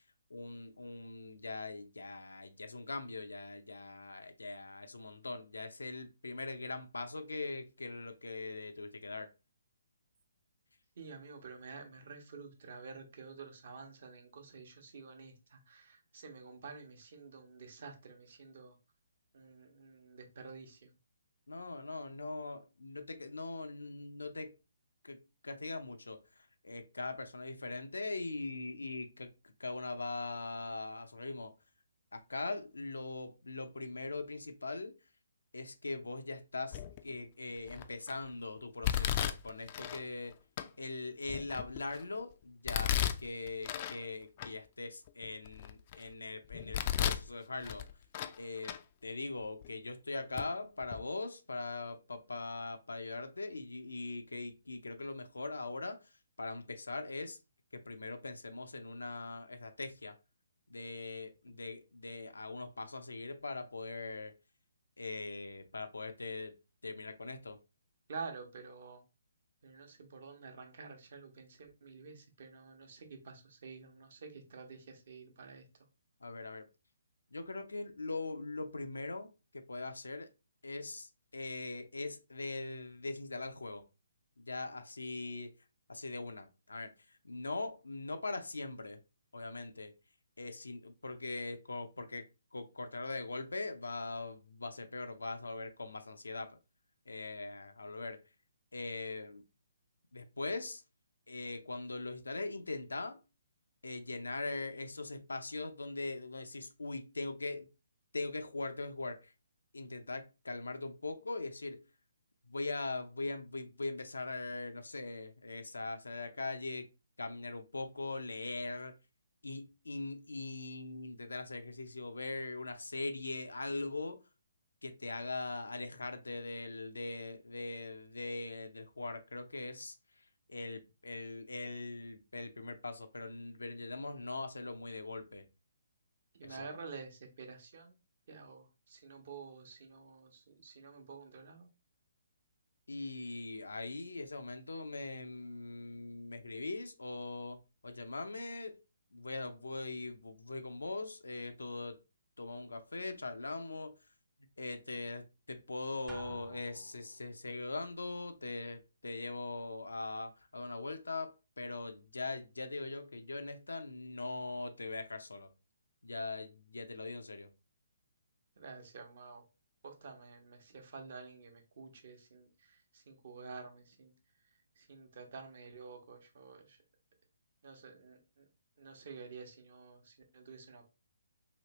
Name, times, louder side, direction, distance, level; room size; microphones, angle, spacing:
voice 1, 0.3-9.3 21.5-24.5 25.0-26.2 26.6-29.3 29.6-31.5 32.1-34.9 35.5-40.3 40.8-47.9 48.4-48.8 49.0-56.0 56.4-57.4 57.7-60.2 60.7-64.3 65.0-66.6 66.8-67.6 76.2-76.7 77.3-80.3 80.6-83.8 84.4-85.5 85.9-86.9 87.2-89.0 89.3-89.9 90.4-92.2 92.5-96.6 97.1-98.2 98.7-99.4 100.1-100.8 101.3-103.2 103.8-107.7 108.1-109.3 109.7-111.8 112.5-116.9 117.2-118.9 119.4-124.2 124.8-129.9 130.5-135.5 136.4-136.7 142.9-148.8 149.1-152.0 152.4-154.0 154.6-165.5 166.0-167.5, left 3 dB, 85° left, 0.5 m, -41 dB
voice 2, 11.0-18.7 19.3-20.8 68.1-69.0 69.6-75.6 136.4-137.9 138.3-138.6 138.9-141.7 168.6-169.4 169.8-172.5 173.1-174.1 174.9-176.6 177.6-178.2 178.8-180.0 180.3-180.8, right 4 dB, 60° right, 0.9 m, -49 dB
Domestic sounds home sounds, 36.7-37.1 37.7-38.1 38.8-40.0 40.6-40.7 41.3-42.0 42.7-44.0 44.4-44.5 45.1-46.0 46.5-47.3 47.6-48.4 48.6-48.8 49.6-49.7 50.4-50.5 50.8-51.0, left 11 dB, 35° left, 0.3 m, -34 dB
Drum, 156.1-157.3, right 3 dB, 10° right, 0.6 m, -53 dB
3.1 x 2.8 x 3.0 m
hypercardioid pair, 145°, 0 cm